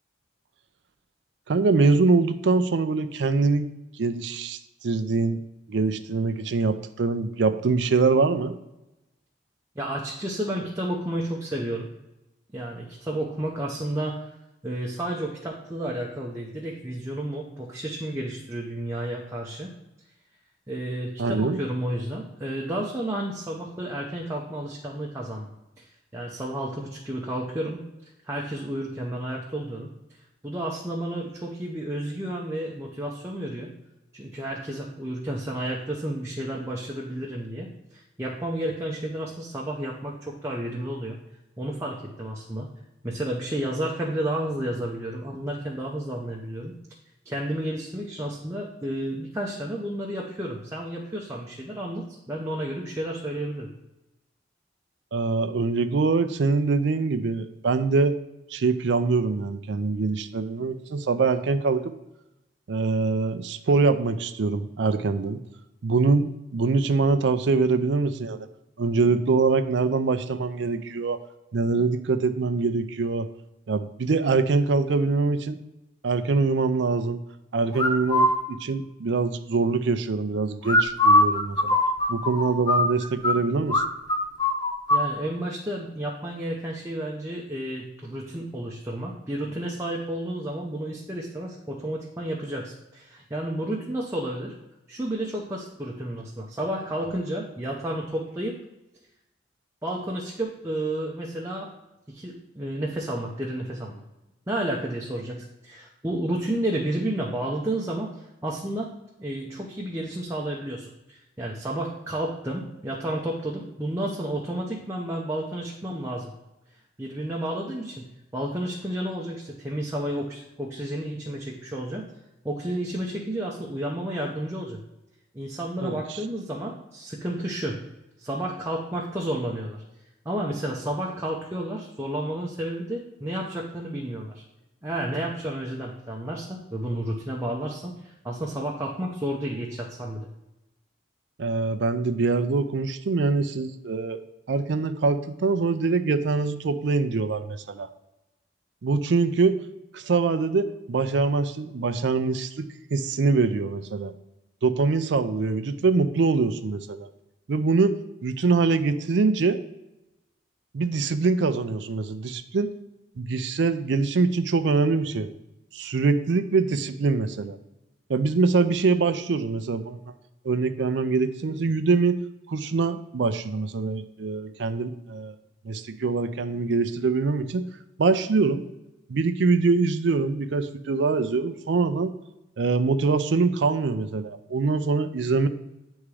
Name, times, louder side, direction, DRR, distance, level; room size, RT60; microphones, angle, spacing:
voice 1, 1.5-3.7 4.0-5.4 5.7-8.5 21.2-21.6 55.1-58.2 58.5-61.9 62.7-65.4 65.8-68.5 68.8-71.2 71.5-73.3 73.7-75.6 76.0-77.2 77.5-81.8 82.1-83.8 125.8-126.2 141.4-144.2 144.5-147.9 148.8-149.6 149.9-154.1 154.6-157.1 157.5-158.0 158.2-159.6 160.7-162.7 163.2-165.3 165.7-167.6 168.1-170.0 170.4-172.2 172.5-175.3 175.6-177.7 178.0-178.6 179.1-182.1 182.6-185.5, right 4 dB, 75° right, 11 dB, 0.4 m, -24 dB
voice 2, 9.8-11.9 12.5-14.2 14.6-19.7 20.7-25.5 26.1-27.8 28.2-29.9 30.4-33.7 34.1-41.2 41.6-42.7 43.0-46.7 47.2-53.7 84.9-94.5 94.9-98.6 99.8-101.7 102.1-104.0 104.5-108.1 108.4-108.9 109.2-116.3 117.0-118.1 118.3-122.0 122.4-124.8 125.3-127.8 128.2-129.8 130.2-134.4 134.8-140.3, right 1 dB, 15° right, -3 dB, 0.7 m, -31 dB
sound 1, 77.8-78.4 80.6-83.4 83.7-83.8 84.1-85.1, left 1 dB, 20° left, 0.6 m, -21 dB
9.6 x 3.6 x 3.2 m, 0.95 s
head